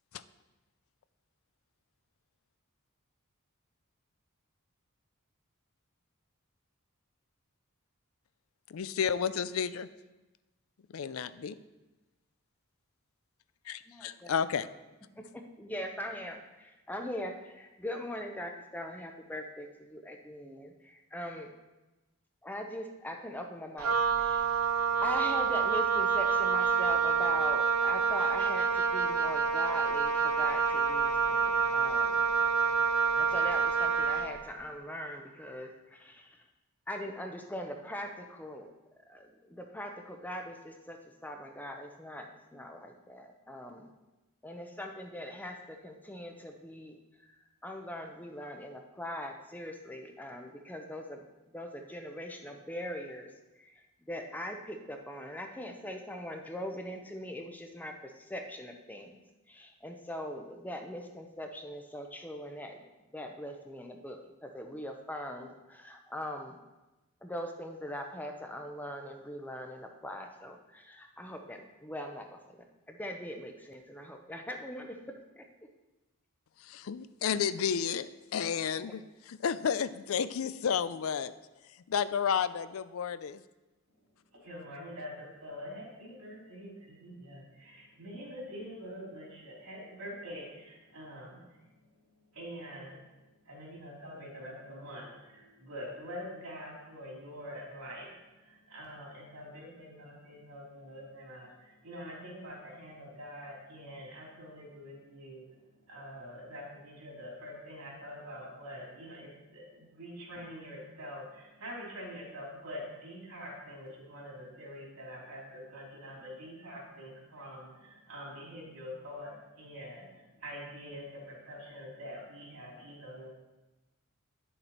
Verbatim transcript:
You still with us, Deidre? May not be. Okay. Yes, I am. I'm here. Good morning, doctor Stone. Happy birthday to you again. Um, I just I couldn't open my mouth. I had that misconception myself about I thought I had to be more godly for God to use me. Um, and so that was something I had to unlearn because I didn't understand the practical. Uh, the practical God is just such a sovereign God. It's not. It's not like that. Um, and it's something that has to continue to be unlearned, relearned, and applied seriously um, because those are those are generational barriers that I picked up on, and I can't say someone drove it into me. It was just my perception of things, and so that misconception is so true, and that that blessed me in the book because it reaffirmed um, those things that I've had to unlearn and relearn and apply. So I hope that. Well, I'm not gonna say that. That did make sense, and I hope y'all have a wonderful day. And it did. And thank you so much. Doctor Rhonda, good morning. Good morning, Doctor Stone. Happy birthday to you. Many of us did love wish you a happy birthday. Um, and I know you're gonna celebrate the rest of the month, but bless God for your life. Um, and so this is all is all good. Uh, you know, when I think about the hand of God, and I totally agree with you, uh, Doctor Deidre, the first thing I thought about was, you know, it's retraining yourself, not retraining yourself, but detoxing, which is one of the series that our pastor is going to do now, but detoxing from um, behavioral thoughts and ideas and perceptions that we have either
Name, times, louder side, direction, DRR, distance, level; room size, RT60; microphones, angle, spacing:
voice 1, 8.7-9.9 10.9-11.6 13.7-14.7 76.6-81.3 81.9-83.4, left 7 dB, 70° left, 15 dB, 0.4 m, -32 dB
voice 2, 13.9-14.3 15.2-21.5 22.4-24.5 25.0-32.3 33.2-36.5 36.9-38.7 39.1-43.9 44.4-51.2 51.5-53.3 53.6-59.2 59.5-62.8 63.1-66.6 67.2-75.5, left 1 dB, 10° left, 3 dB, 0.6 m, -41 dB
Wind instrument woodwind instrument, 23.8-34.4, right 5 dB, 70° right, 0.6 m, -27 dB
voice 3, 84.3-91.7 92.3-93.0 93.5-105.6 105.9-123.3, equal, 85° right, -3 dB, 3.5 m, -45 dB
9.8 x 6.7 x 4.3 m, 1.1 s
head